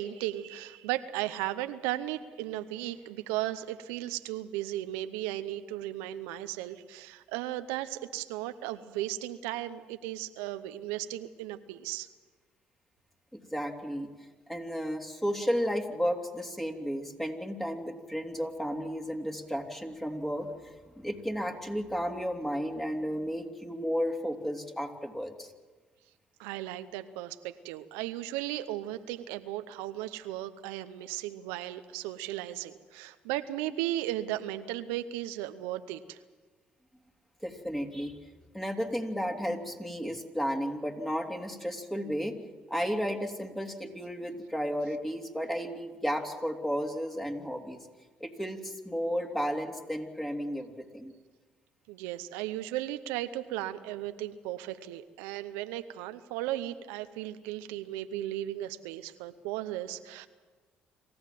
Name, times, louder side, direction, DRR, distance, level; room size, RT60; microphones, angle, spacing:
voice 1, 0.0-12.1 26.4-36.2 51.9-60.3, right 14 dB, 85° right, 11 dB, 0.7 m, -36 dB
voice 2, 13.3-14.1 14.5-25.5 37.4-38.2 38.5-42.4 42.7-47.8 48.2-51.1, equal, 10° left, 3 dB, 3.1 m, -33 dB
26.5 x 15.0 x 7.6 m, 1.4 s
supercardioid pair, 60°, 4 cm